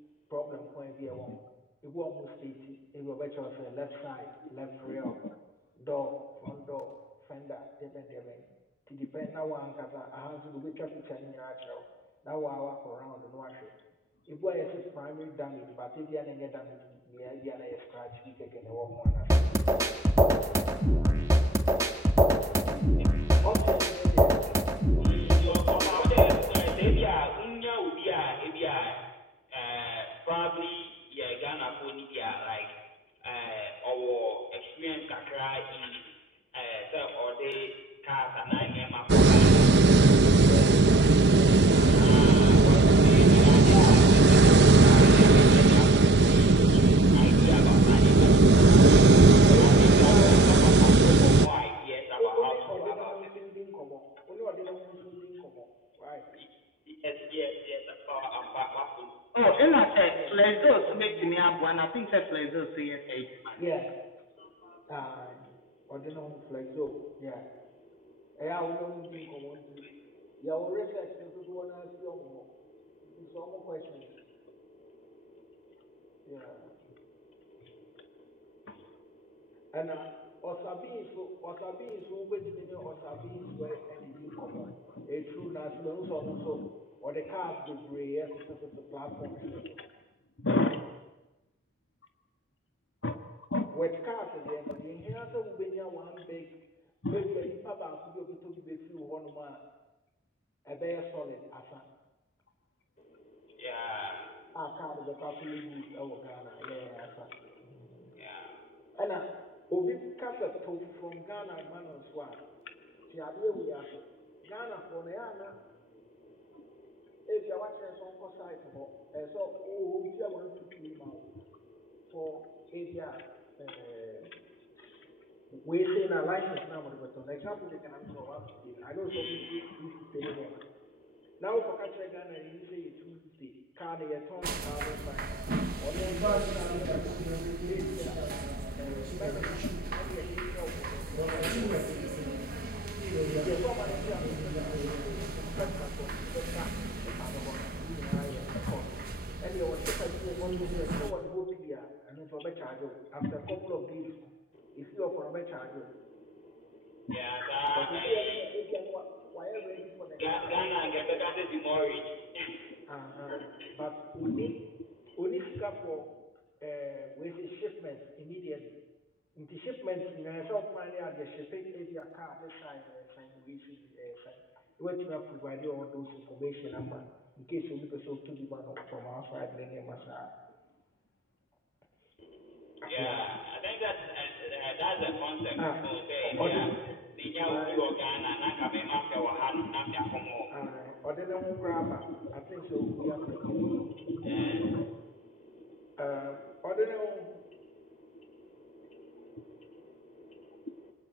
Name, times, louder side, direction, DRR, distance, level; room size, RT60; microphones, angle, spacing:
voice 1, 0.3-1.4 1.8-5.2 5.8-6.1 6.4-6.9 7.3-8.5 8.9-11.8 12.2-13.7 14.3-19.8 20.6-21.1 22.6-22.9 23.4-24.3 24.9-26.0 41.3-41.9 49.5-50.5 52.1-55.7 56.0-56.2 60.1-61.6 63.6-63.9 64.9-65.5 65.9-67.4 68.4-69.8 70.4-72.4 73.2-74.0 76.3-76.7 79.7-80.1 80.4-84.7 85.1-86.6 87.0-89.8 93.7-96.5 97.1-99.6 100.6-101.8 104.5-107.3 107.6-108.0 108.9-109.3 109.7-112.4 113.1-114.0 114.5-115.5 117.3-118.9 119.1-121.2 122.1-122.4 122.7-123.2 123.6-124.3 124.8-124.9 125.5-130.6 131.4-135.4 135.8-137.2 137.7-138.2 138.8-139.6 140.0-141.8 143.3-148.9 149.4-154.3 154.7-155.9 157.7-159.1 159.3-160.5 160.8-160.9 161.3-161.4 162.9-163.5 163.8-164.5 165.2-166.1 166.6-168.7 169.4-174.4 174.8-177.0 177.4-180.3 182.8-183.3 185.6-185.8 186.2-186.7 187.5-187.8 190.5-192.0 192.3-193.9 194.2-194.7 196.0-197.3, left 1 dB, 15° left, 3 dB, 5.7 m, -39 dB
sound 1, 19.1-27.1, equal, 15° right, 2.2 m, -24 dB
voice 2, 25.0-29.0 29.5-32.6 33.2-36.1 36.5-37.7 38.0-39.7 40.5-40.8 41.7-49.1 49.6-53.1 57.0-57.8 58.1-59.1 59.4-59.6 63.1-63.6 64.4-64.8 68.0-68.1 69.3-70.4 72.7-73.4 74.4-75.4 76.4-76.5 76.9-77.0 77.5-78.1 78.5-79.7 89.8-89.9 103.6-104.5 107.3-107.7 108.0-109.0 112.1-112.2 113.0-113.1 114.3-114.5 116.2-117.0 120.8-121.3 121.7-122.0 124.3-124.4 124.9-125.6 129.1-129.6 154.6-154.7 156.0-158.4 159.5-159.6 160.2-163.8 165.0-165.2 182.2-185.6 185.8-186.6 187.1-190.6 192.7-192.8 193.8-194.7 194.9-195.8 197.6-200.3, left 2 dB, 40° left, 4 dB, 6.0 m, -36 dB
voice 3, 38.5-38.8 45.1-45.2 45.6-45.7 59.3-63.6 83.4-83.7 84.3-85.1 86.3-86.7 89.2-89.7 90.4-90.8 93.0-93.2 93.5-93.7 97.0-97.1 106.6-106.7 128.1-128.2 130.2-130.4 148.6-148.8 153.2-153.3 157.1-157.5 164.2-164.5 185.1-185.2 185.5-185.6 188.6-188.7 189.5-189.7 190.0-190.1 191.6-192.0 192.2-192.3 192.7-194.9, left 2 dB, 80° left, 5 dB, 1.8 m, -29 dB
sound 2, 39.1-51.5, right 3 dB, 65° right, 0.9 m, -18 dB
sound 3, 134.4-151.1, right 2 dB, 50° right, 1.4 m, -35 dB
28.0 x 24.5 x 8.2 m, 1.0 s
head